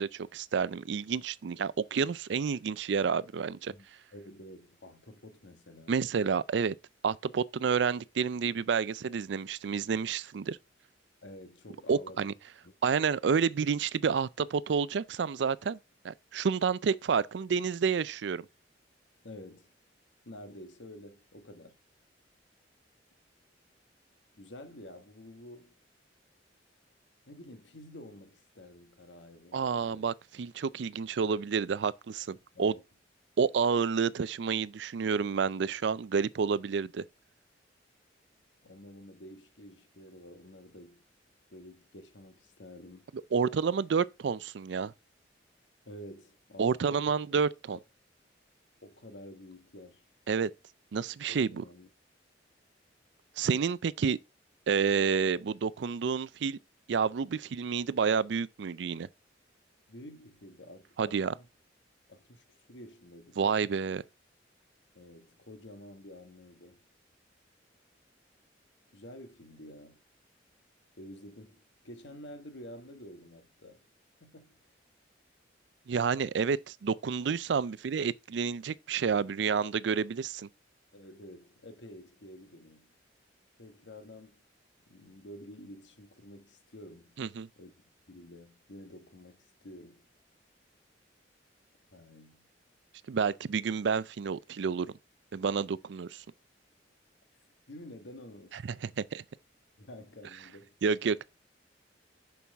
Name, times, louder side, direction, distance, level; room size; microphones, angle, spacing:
voice 1, 0.0-3.7 5.9-6.8 7.0-10.6 11.9-12.3 12.8-15.8 16.0-18.4 29.5-32.7 33.4-37.0 43.3-44.9 46.6-47.8 50.3-50.5 50.9-51.6 53.4-54.2 54.7-56.6 56.9-59.1 61.0-61.3 63.4-64.0 75.9-80.5 87.2-87.5 93.1-94.9 95.3-96.2 98.5-99.2 100.8-101.2, right 6 dB, 65° right, 0.4 m, -29 dB
voice 2, 4.1-6.0 11.2-12.2 12.6-12.7 19.2-19.7 20.2-21.8 24.3-25.8 27.3-30.0 32.5-32.8 38.6-41.0 41.5-43.1 45.8-47.1 47.7-47.8 48.8-50.0 51.3-51.9 59.9-61.5 62.1-63.8 64.9-66.8 68.9-70.0 71.0-73.8 74.2-74.6 80.9-82.9 83.6-84.4 84.9-87.2 87.6-87.7 88.1-90.1 91.9-92.5 97.7-98.6 99.8-100.8, left 1 dB, 70° left, 1.4 m, -50 dB
7.1 x 6.1 x 3.4 m
head